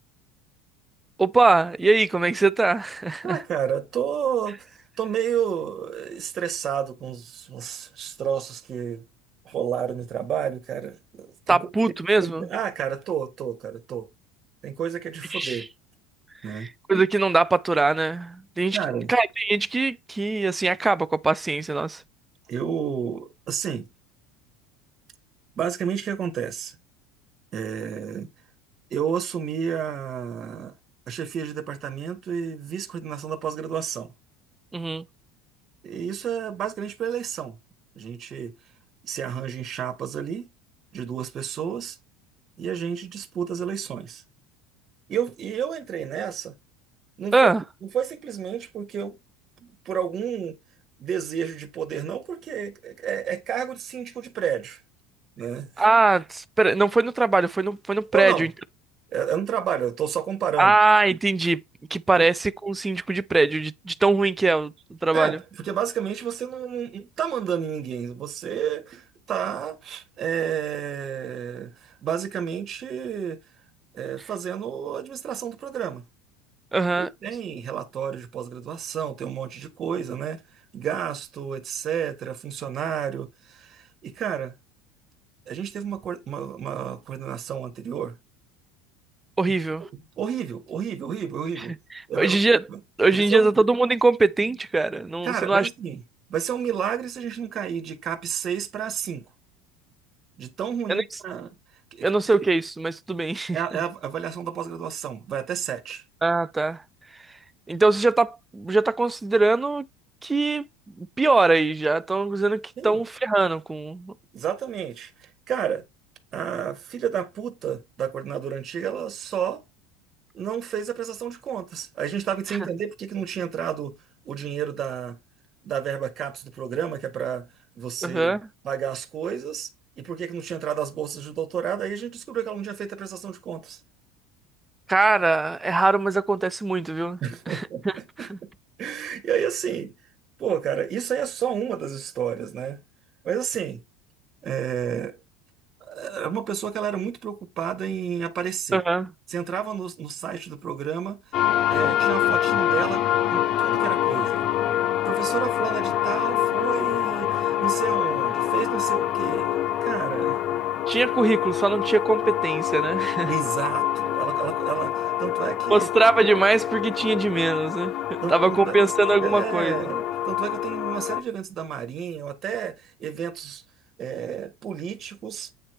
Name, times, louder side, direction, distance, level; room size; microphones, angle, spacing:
voice 1, 1.2-3.4 11.5-12.5 15.3-15.6 16.5-18.8 19.1-22.0 34.7-35.0 47.3-47.6 55.8-58.5 60.6-61.6 61.9-64.7 65.0-65.4 76.7-77.1 89.4-89.8 92.2-92.6 93.0-95.7 100.9-101.0 102.0-103.6 106.2-106.8 107.7-109.9 110.2-110.6 111.0-114.1 128.0-128.4 134.9-137.2 137.5-137.9 138.3-138.4 148.7-149.1 160.9-163.3 165.7-167.9 168.3-169.7, right 3 dB, 10° right, 0.5 m, -22 dB
voice 2, 3.2-4.6 5.0-9.0 9.4-11.7 12.2-14.1 14.6-15.7 16.4-16.7 18.7-19.1 22.5-23.9 25.6-26.7 27.5-28.3 28.9-30.7 31.1-34.1 35.8-37.6 37.9-38.5 39.0-40.5 40.9-42.0 42.6-44.2 45.1-46.5 47.2-47.5 47.8-49.2 49.6-50.6 51.0-54.8 55.4-55.7 58.1-58.5 59.1-60.8 62.2-62.3 65.1-73.4 73.9-76.0 76.9-80.4 80.7-84.5 85.5-88.2 90.2-91.7 92.1-92.8 93.1-93.5 95.2-96.0 96.3-99.2 100.4-101.5 101.9-102.1 103.5-106.0 112.8-113.0 114.3-115.8 116.3-119.6 120.3-124.0 124.2-125.2 125.6-127.5 127.8-128.3 128.6-129.7 130.0-133.8 137.2-137.8 138.2-138.5 138.8-139.9 140.4-142.8 143.2-143.8 144.4-145.2 145.8-148.8 149.3-151.2 151.7-153.0 153.3-154.5 155.0-160.4 163.3-165.9 168.2-168.8 169.2-173.6 174.0-175.5, right 8 dB, 35° right, 1.6 m, -30 dB
sound 1, 151.3-171.2, left 12 dB, 45° left, 0.6 m, -25 dB
8.8 x 3.3 x 4.4 m
supercardioid pair, 130°, 0 cm